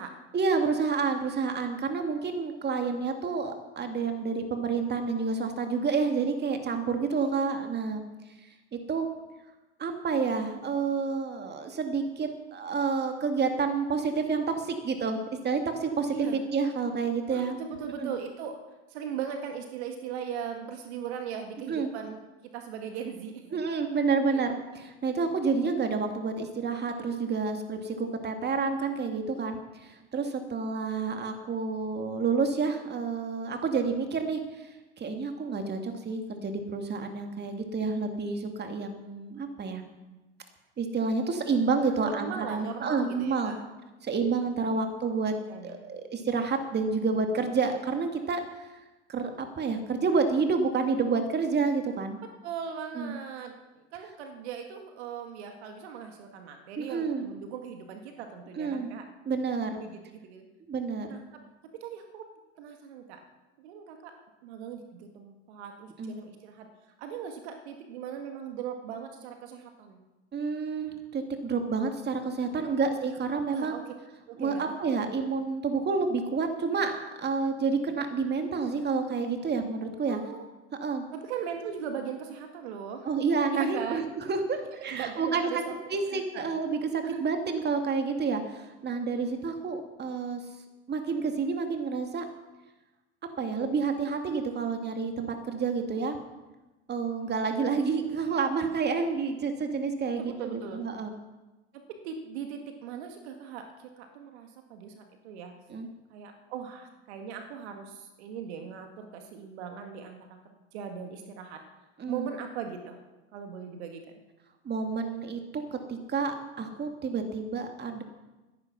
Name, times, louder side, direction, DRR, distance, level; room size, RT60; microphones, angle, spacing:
voice 1, 0.3-8.0 8.7-9.1 9.8-17.6 18.0-18.1 21.7-21.9 23.5-34.4 35.0-39.8 40.8-43.5 44.0-45.4 45.6-48.7 49.1-52.2 53.0-53.2 56.8-57.3 58.6-58.9 59.3-59.8 60.7-61.1 66.0-66.1 70.3-73.7 74.4-76.9 77.2-80.2 80.8-81.0 83.1-85.6 85.9-90.4 90.9-92.3 93.4-96.2 96.9-101.1 105.7-105.9 112.0-112.3 114.6-118.0, right 4 dB, 30° right, 5 dB, 2.2 m, -29 dB
voice 2, 7.2-7.7 16.1-16.4 17.3-18.6 18.9-23.5 24.3-24.5 41.8-43.6 44.7-44.8 45.5-45.7 52.2-59.0 59.8-60.4 61.0-61.4 61.7-62.3 62.6-63.2 63.6-64.1 64.4-66.7 67.0-70.0 72.6-72.8 73.5-73.9 74.3-74.8 80.0-80.4 81.1-83.1 83.5-84.0 84.8-85.7 86.1-86.5 87.0-87.2 89.2-89.5 100.2-100.8 101.9-105.5 106.1-111.6 112.1-113.0 113.3-114.0, right 7 dB, 70° right, 5 dB, 1.7 m, -39 dB
13.5 x 11.0 x 6.0 m, 1.1 s
hypercardioid pair, 80°, 34 cm